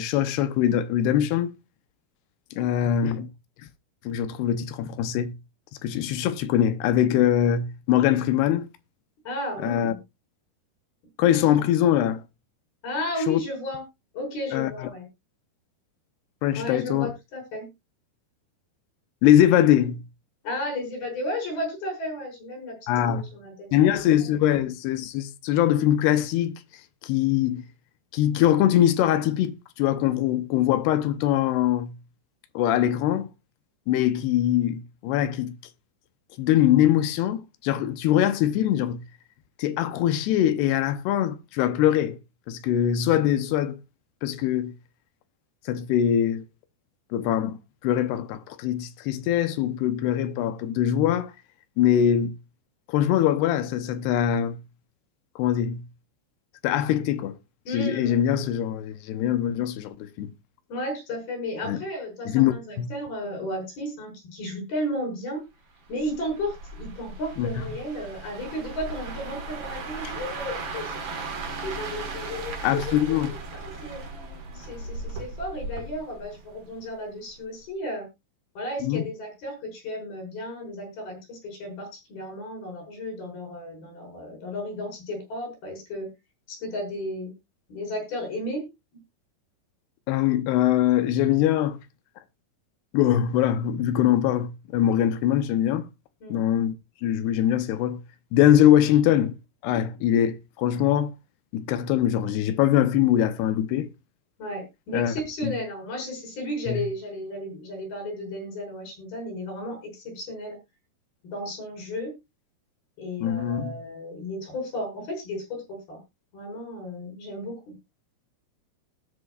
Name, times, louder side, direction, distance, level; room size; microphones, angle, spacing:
voice 1, 0.0-1.5 2.5-3.3 4.1-5.3 5.8-8.7 9.6-9.9 11.2-12.2 13.3-13.4 14.5-14.7 16.4-17.1 19.2-20.0 22.9-23.2 23.7-26.6 27.0-27.6 28.1-32.0 32.6-33.3 33.9-35.6 36.4-39.0 39.6-42.2 42.5-43.8 44.2-44.7 45.7-46.4 47.1-47.6 47.8-51.3 51.8-52.3 52.9-54.6 55.4-55.8 56.6-57.3 57.7-60.3 61.6-61.8 62.3-62.9 67.4-67.5 72.6-73.3 78.8-79.0 90.1-91.8 92.9-95.9 96.3-96.7 97.0-98.0 98.3-99.3 99.6-101.1 101.5-103.9 104.9-105.1 105.4-105.5 106.7-106.8 113.2-113.7, left 11 dB, 85° left, 3.0 m, -22 dB
voice 2, 9.3-10.0 12.8-13.8 14.1-15.1 16.6-17.7 20.4-23.9 57.7-58.6 60.7-65.4 65.9-71.1 71.6-74.0 74.6-78.1 78.6-86.1 86.5-87.3 87.7-88.6 96.2-96.4 104.4-110.6 111.3-112.1 113.0-116.0 116.3-117.8, left 1 dB, 70° left, 7.1 m, -34 dB
sound 1, 65.9-77.0 77.3-77.6, right 3 dB, 45° right, 1.8 m, -37 dB
18.0 x 6.7 x 2.4 m
omnidirectional pair, 4.6 m